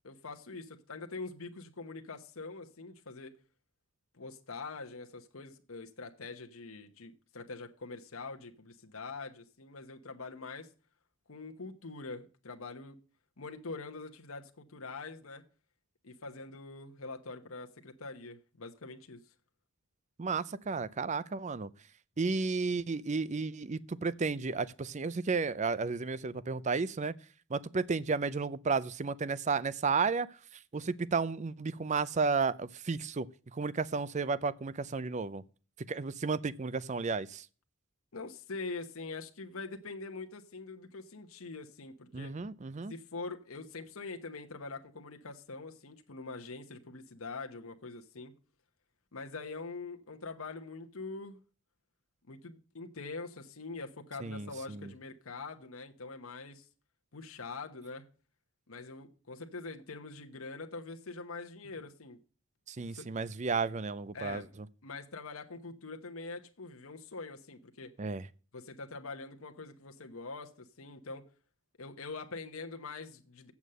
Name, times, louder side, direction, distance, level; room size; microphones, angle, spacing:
voice 1, 0.0-3.3 4.2-10.7 11.3-12.9 13.4-15.4 16.0-19.2 38.1-42.3 42.9-48.3 49.1-51.4 52.3-56.6 57.1-58.0 58.7-62.2 62.8-63.0 64.1-64.5 64.8-67.9 68.5-71.3 71.8-73.5, left 3 dB, 75° left, 1.1 m, -44 dB
voice 2, 20.2-21.7 22.2-27.1 27.5-30.3 30.7-33.3 33.5-35.4 35.9-37.4 42.1-42.9 54.2-54.9 62.7-64.4 68.0-68.2, right 4 dB, 35° right, 0.5 m, -33 dB
8.2 x 7.2 x 7.6 m
head